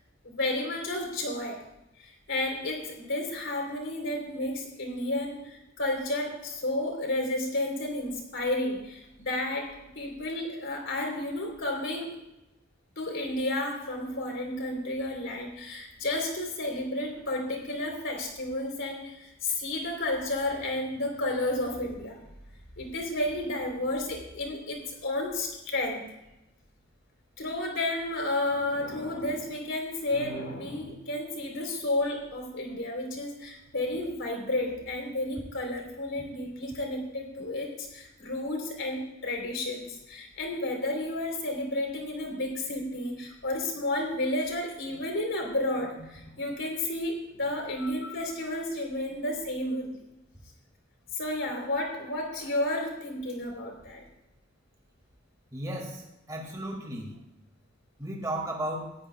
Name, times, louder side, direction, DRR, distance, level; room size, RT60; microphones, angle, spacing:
voice 1, 0.2-1.6 2.0-12.2 13.0-22.2 22.8-26.1 27.4-49.9 51.1-54.0, left 1 dB, 65° left, 1 dB, 3.5 m, -32 dB
voice 2, 55.5-57.2 58.0-58.9, right 1 dB, 20° right, -1 dB, 2.1 m, -35 dB
19.5 x 13.5 x 2.3 m, 0.91 s
head